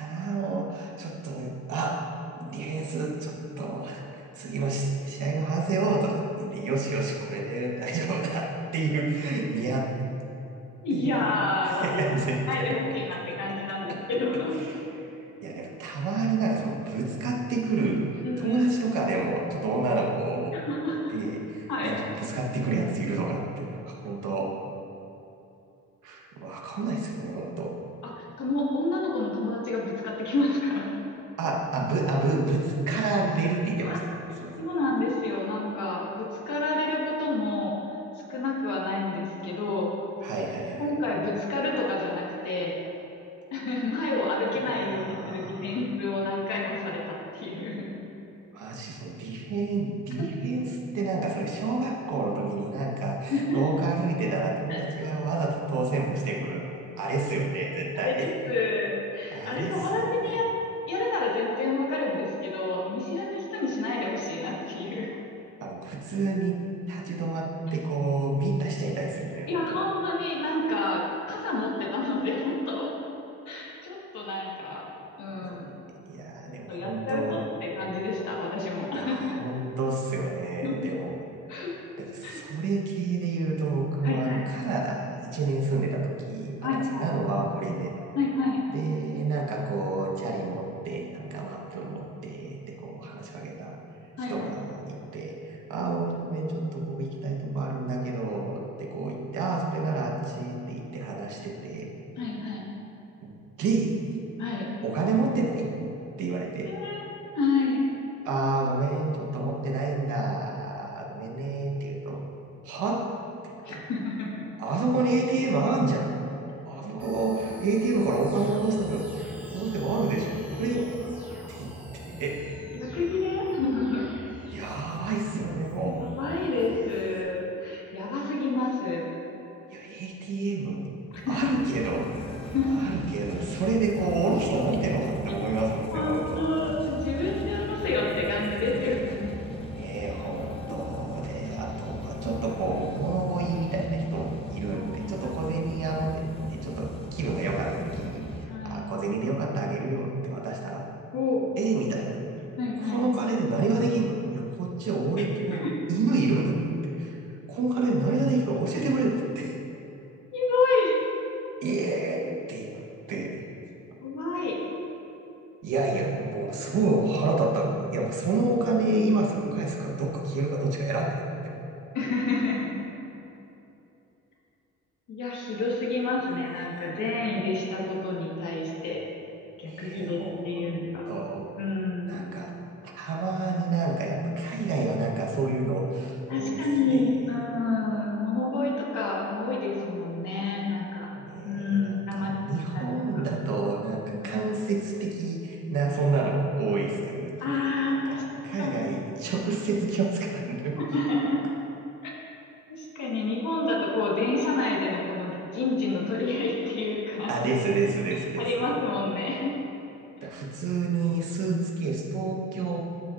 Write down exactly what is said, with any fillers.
ああ、もう、ちょっと、あ、ディフェンス、ちょっと、次のし試合の反省をとかって言って、よしよし、これで大丈夫だっていう、ニヤっていいう。やー、いや、絶ないでほしいなって感じなんですけど。いや、でもたまになんかそのぶつかってくるうん友達とかでもちょっと女の子ではい。なんかぶつかってくるやついるとかってなんか本当わかんないですよね、本当。あ、とも、女の子の友達がぶつかってきますか？あ、あ、ぶ、あ、ぶ、ぶつかられるって言ってました。すいません。そうなんですよ。なんか、ぶつかられることも少なくはないんですけど、はいはいはい。今回ぶつかるとかじゃなくて、前を歩けないようにするディフェンあスを何回もされたっていう。ー、マジそのディフェン、ディフェンスってなんかそれ小学校の時になんか廊下歩いてたら友達がわざと当選歩してくる、あれっすよね、絶対。あれです。あれ友あれっす達にや、よね。やるなら全然わかるんですけど、見知らぬ人にしないでほしいなっていう。あの、普通に立ち止まってこう、ビンタしちゃいたいですよね、いや、本当。本当になんか、傘持ってたので、本当、ちょっとなんか、うん、いやー、でもやっちゃうとっ本当、て感じでした、私も。いや、本当っすよね。でも、でもそれ系で言うと僕もあの、はいはい。カナダいちねん住んでた時あったんですよね。はいはい。あの、ワーホリで。はいはい。で、なんかこう、チャリ持って、なんかワッフル持って、ってこう話しかけた人はいはい。がいて、ああ、ごめんごめん、ちょっとこう行きたいとこあるんだけど、ってこう言って、ああ、それならあっちって言って話してて、はいはい。で、はい。お金持ってないって言われて、はい。ああ、ごめん、ちょっと持ってないんだ。ごめんねって言うと、はって言って、あそこに エーティーエム あんじゃん。あそこ エーティーエム からお金下ろしても、下ろせばあるでしょ。それでよくないって言って、逆切れやばいっすよね、もやばいです。やばすぎます。う。いや、エーティーエム あるけど、あるけど、それでこう、下ろすと思ってんのかって思いますもんね、ほんと。本当、自分で下ろせよって感じですよね。ねえ、ほんと。で、あとはちょっとこう、物乞いみたいな人いるんで、ちょっと小銭、あの、って言って、ちょっと気分が良かった時に、あ、はい。小銭でよかったあげるよって渡したら、お、えみたいな。はいはい。この金で何ができんのいや、こっちは俺と犬いるんだって。この金で何ができるか教えてくれって言って、ひどい。イエーって言って、怖い。いやいや、もうすごい腹立ったから、いやもうそのお金今すぐ返すかどっか消えるかどっちか選べって。いや、ひどすぎますね。なんか善意でしたことに対して逆ギねえ、ほレっていうんのが。と、うん。なんか、たまになんかやっぱ海外はなんかそういうの確多いっすかに、うね。ん、物乞いとか多いですもんね。なんか、ねえ、うん、なんか、騙しにたりとか。日本だと、なんか間接的な、そんなの多いですけど、ああ、確かに。海外、直接来ますからね。確かに日本だとこう電車内でのこの人事の取り合いっていうか あ、ですですですです。ありますもんね。だ普通にスーツケース、東京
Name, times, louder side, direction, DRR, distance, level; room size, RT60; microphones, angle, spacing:
voice 1, 0.0-2.0 2.3-9.9 10.9-11.4 11.7-12.4 13.9-14.0 14.6-14.7 15.0-15.1 15.4-20.6 21.1-24.5 26.0-27.8 31.4-34.0 34.4-34.7 40.2-40.9 44.7-45.8 48.5-58.3 59.3-60.4 65.6-66.6 66.9-69.8 75.4-75.6 76.1-77.4 78.9-81.1 82.0-87.9 88.7-93.8 94.3-101.9 103.2-103.9 104.8-105.7 106.2-106.7 108.2-112.2 112.6-113.1 113.4-113.8 114.6-116.1 116.7-119.0 119.5-121.0 121.5-122.6 124.5-126.0 129.7-130.9 131.3-132.1 132.7-136.4 139.7-146.2 146.5-148.2 148.6-150.8 151.6-152.2 152.8-157.2 157.5-159.5 161.6-162.7 163.1-163.4 165.6-171.6 176.9-177.1 179.6-181.5 182.1-182.5 182.8-187.1 191.2-197.4 198.1-200.8 207.3-208.7 210.2-212.8, right 3 dB, 85° right, 0 dB, 1.2 m, -29 dB
voice 2, 10.8-12.0 12.5-14.6 18.2-18.6 20.5-21.1 21.7-22.0 28.0-30.9 33.8-34.0 34.6-37.7 38.3-39.9 40.8-42.8 43.5-48.0 53.3-53.7 54.7-55.1 58.0-60.5 60.9-65.1 69.5-72.9 73.5-74.9 75.2-75.7 76.5-79.4 80.6-80.9 81.5-81.7 82.2-82.4 84.0-84.5 86.6-87.1 88.1-88.6 94.2-94.5 102.2-102.7 104.4-104.7 106.6-107.0 107.3-107.9 113.6-114.4 122.7-124.1 125.8-129.1 131.1-131.5 132.5-132.8 135.9-139.3 140.7-141.1 144.7-145.4 148.4-149.1 151.1-151.4 152.6-153.1 155.2-155.7 160.3-161.0 164.0-164.6 171.9-172.8 175.1-179.0 179.6-181.0 181.6-182.3 186.3-191.1 191.4-192.3 192.7-192.8 194.1-194.3 197.4-198.2 198.6-198.7 200.8-201.4 202.0-202.1 202.7-207.3 208.4-209.5, left 2 dB, 75° left, -3 dB, 1.7 m, -29 dB
sound 1, 117.0-127.2, equal, 5° right, 1.0 m, -44 dB
sound 2, 131.1-148.5, left 1 dB, 20° left, 0.9 m, -37 dB
12.0 x 6.4 x 2.6 m, 2.9 s
cardioid pair, 90°, 30 cm